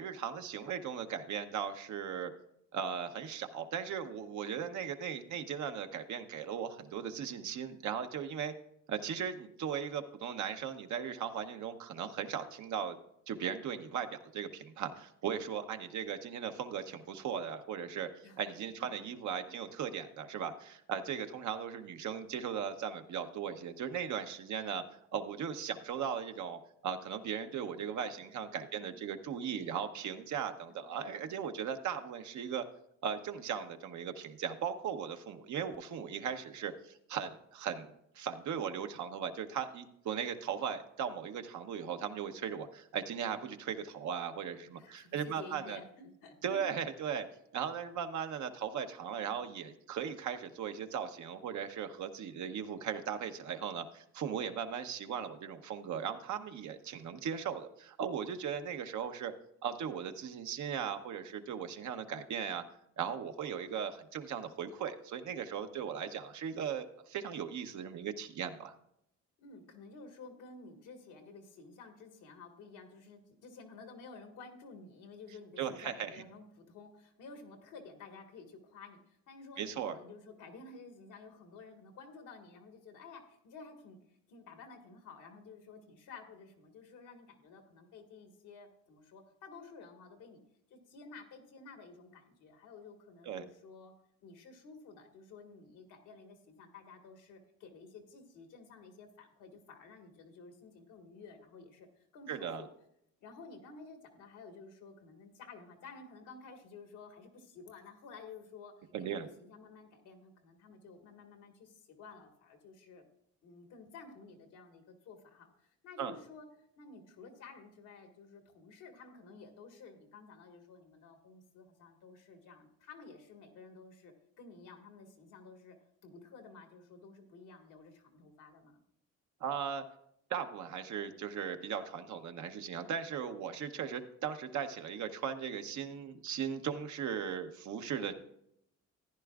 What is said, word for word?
日常的行为中的改变倒是呃很少，但是我我觉得那个那那阶段的改变给了我很多的自信心。然后就因为呃，其实你作为一个普通男生，你在日常环境中可能很少听到就别人对你外表的这个评判，不会说哎你这个今天的风格挺不错的，或者是哎你今天穿的衣服还挺有特点的，是吧？啊、这个通常都是女生接受的赞美比较多一些。就是那段时间呢，呃，我就享受到了这种啊、可能别人对我这个外形上改变的这个注意，然后评价等等啊，而且我觉得大部分是一个呃正向的这么一个评价，包括我的父母，因为我父母一开始是很很反对我留长头发，就是他一我那个头发到某一个长度以后，他们就会催着我，哎，今天还不去推个头啊，或者是什么。但是慢慢的，理解。对对，然后但是慢慢的呢，头发长了，然后也可以开始做一些造型，或者是和自己的衣服开始搭配起来以后呢，父母也慢慢习惯了我这种风格，然后他们也挺能接受的。啊，我就觉得那个时候是啊，对我的自信心呀，或者是对我形象的改变呀，然后我会有一个很正向的回馈，所以那个时候对我来讲是一个非常有意思的这么一个体验吧。嗯，可能就是说跟你之前这个形象之前哈不一样，就是之前可能都没有人关注你，因为就是说你的形象感觉对，很普通，没有什么特点，大家可以去夸你。但是说没错儿，你可能就是说改变了这个形象，有很多人可能关注到你，然后就觉得哎呀，你这还挺挺打扮的挺好，然后就是说挺帅或者什么，就是说让你感觉到可能被这一些怎么说，大多数人哈都被你就接纳，被接纳的一种感觉。还有就可能就是对，说你是舒服的，就是说你改变了一个形象，大家都是给了一些积极正向的一些反馈，就反而让你觉得就是心情更愉悦，然后也是更是的，舒服。然后你刚才就讲到，还有就是说，可能跟家人哈，家人可能刚开始就是说还是不习惯，那后来就是说，肯定，因为你的形象慢慢改变，可能他们就慢慢慢慢去习惯了，反而就是嗯更赞同你的这样的一个做法哈。那就嗯。是说，那你除了家人之外，就是同事，他们可能也都是你刚讲到，就是说你们的公司好像都是这样，他们也是每个人都是跟你一样，他们的形象都是独特的嘛，就是说都是不一样，留着长头发的嘛。啊，大部分还是就是比较传统的男士形象，但是我是确实当时带起了一个穿这个新新中式服饰的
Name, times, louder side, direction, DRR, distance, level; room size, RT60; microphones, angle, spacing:
voice 1, 0.0-2.3 2.7-8.5 8.9-13.0 13.3-18.1 18.4-24.8 25.1-32.6 33.0-45.8 46.4-47.3 47.5-59.3 59.6-62.6 63.0-68.7 75.6-76.2 79.6-80.0 93.3-93.5 102.3-102.6 108.9-109.3 116.0-116.2 129.4-129.8 130.3-138.2, right 8 dB, 70° right, 7 dB, 0.9 m, -38 dB
voice 2, 28.7-29.8 30.7-31.5 44.7-46.7 69.4-90.4 90.7-93.9 94.2-102.7 103.2-113.1 113.4-115.5 115.8-116.5 116.8-125.8 126.0-128.8, left 4 dB, 90° left, 4 dB, 1.7 m, -53 dB
14.5 x 10.0 x 2.4 m, 0.75 s
cardioid pair, 90°, 30 cm